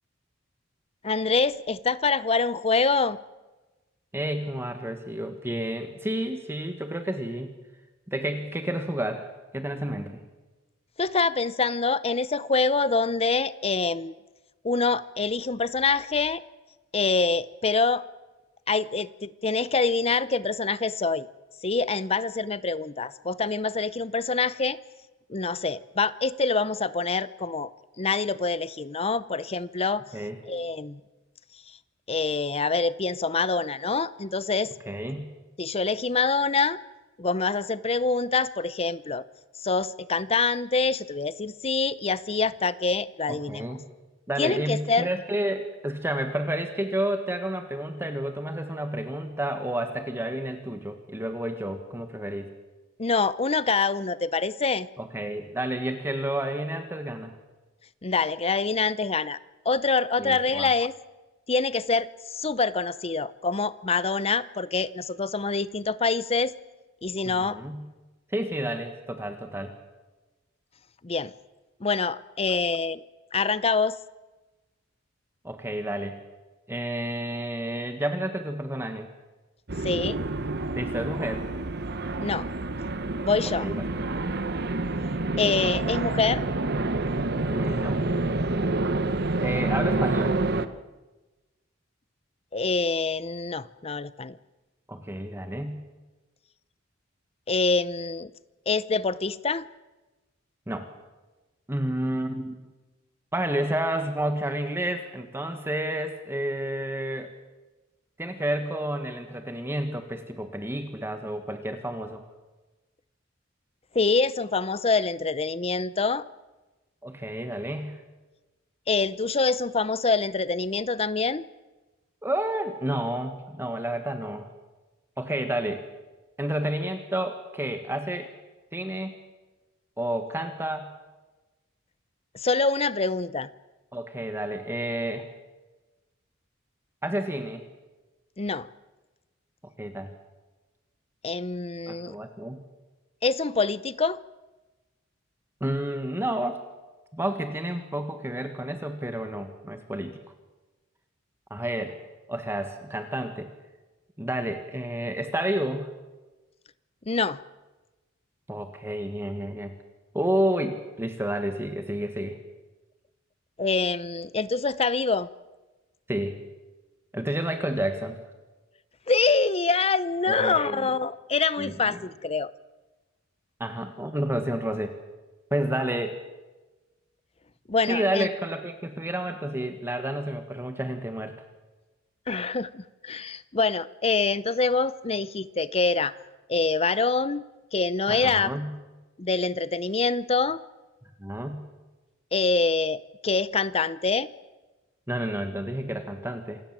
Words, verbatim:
Andrés, ¿estás para jugar un juego? Eh, ¿cómo va, Rocío? Bien. Sí, sí, yo creo que sí. ¿De qué, qué quieres jugar? ¿Qué tenés en mente? Yo estaba pensando en ese juego donde eh, uno elige un personaje, eh, pero hay- eh, te- tenés que adivinar qué personaje soy, ¿sí? En base a hacerme preguntas. Vos también vas a elegir un personaje, no sé, va- este lo vamos a poner como nadie lo puede elegir, ¿no? Por ejemplo, Ok, eh, eh, a ver, pienso Madonna, ¿no? Entonces, ok. si yo elegí Madonna, vos me vas a hacer preguntas, por ejemplo, ¿sos cantante? Yo te voy a decir sí, y así hasta que lo Ok. adivinemos. Dale, Tienen que ¿y ser, ¿crees que, escúchame, preferís que yo te haga una pregunta y luego tú me haces una pregunta o hasta que yo adivine el tuyo y luego voy yo? ¿Cómo preferís? no, uno cada uno, ¿te parece? Ok, dale, y el que lo adivine antes gana. Dale, que la adivina antes gana. Otro, otra Listo, regla va. es, tiene que ser súper conocido, como Madonna, porque nosotros somos de distintos países, y si no, Ujú. Sí, sí, dale, total, total. bien. Bueno, eh, arranca vos. Ok, dale. Eh, ¿ya pensaste tu personaje? Sí, Listo, es mujer. no, voy Ok, yo. vas tú. Eh, ¿es mujer? Eh, no. Eh, habla español. Eh, no, no hablo español. Ok, dale. Eh, ¿es deportista? No. Mm, vale, o sea, supongo que habla inglés, entonces eh, tiene que ver con el entretenimiento, pues tipo películas o cualquier famoso. Sí, es un famoso del entretenimiento. Ok, dale. ¿El tuyo es un famoso del entretenimiento también? Ah, no, no, la verdad no. Ok, dale. Entretenimiento que hace cine o canta. Solo una pregunta. Ok, dale. Eh, hace cine. No. Ok, dale. Vas Em, tú, vas tú. ¿es un político? Mm, no, supongo que tiene un poco que ver con eso, pero no, no es político. A ver, o sea, es un cantante. Dale, eh, ¿está vivo? No. Ok, bien, bien, bien. Uy, listo, dale, sigue, sigue, sigue. Em, ¿el tuyo está vivo? Sí. El tuyo es Michael Jackson. Sí, ay, Eh, no. Era muy sí, fácil, sí. creo. Ajá, un roce, un roce. Pues dale. Sí, Bueno, en- dale, con lo que, que estuviera muerto, sí. La verdad no se me ocurre mucha gente muerta. bueno, eh, entonces vos me dijiste que era eh, varón, que no era Ajá, del entretenimiento, ajá. eh, que es cantante. No, no, no, entonces dije que era cantante.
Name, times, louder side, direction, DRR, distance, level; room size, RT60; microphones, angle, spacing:
voice 1, 1.0-3.2 11.0-14.1 14.6-16.4 16.9-18.0 18.7-21.3 21.6-24.8 25.3-27.7 28.0-30.0 30.5-31.0 32.1-34.7 35.6-36.8 37.2-39.2 39.6-43.7 44.4-45.1 53.0-54.9 58.0-59.4 59.7-60.9 61.5-66.5 67.0-67.6 71.0-71.3 71.8-73.0 73.3-74.0 79.8-80.2 82.2-82.5 83.2-83.7 85.4-86.5 92.5-94.4 97.5-98.3 98.7-99.6 113.9-116.3 118.9-121.4 132.3-133.5 138.4-138.7 141.2-142.1 143.2-144.2 157.1-157.4 163.6-165.3 169.1-172.5 177.7-178.3 182.3-186.1 186.5-187.4 187.7-188.5 189.2-190.6 192.3-194.3, left 4 dB, 30° left, 17 dB, 0.6 m, -25 dB
voice 2, 4.1-7.5 8.1-10.2 30.1-30.4 34.9-35.3 43.3-43.8 44.3-52.5 55.0-57.3 60.2-60.7 67.2-67.8 68.3-69.7 72.5-72.6 75.4-76.2 76.7-79.1 80.7-81.5 83.6-84.1 87.5-88.0 89.4-90.3 94.9-95.8 100.7-100.9 101.7-102.6 103.3-107.3 108.2-112.2 117.0-118.0 122.2-124.5 125.2-125.8 126.4-128.3 128.7-129.1 130.0-130.9 133.9-135.3 137.0-137.6 139.8-140.1 141.9-142.6 145.6-146.6 147.1-150.2 151.5-152.0 152.3-153.5 154.2-155.9 158.5-159.7 160.1-162.4 166.1-166.4 167.1-168.2 170.3-170.9 171.6-172.0 173.6-175.0 175.5-176.2 177.9-181.3 188.1-188.7 191.2-191.6 195.1-196.6, right 1 dB, 10° right, 6 dB, 1.6 m, -30 dB
sound 1, 79.7-90.7, right 2 dB, 55° right, 1.1 m, -28 dB
27.5 x 17.5 x 7.5 m, 1.2 s
head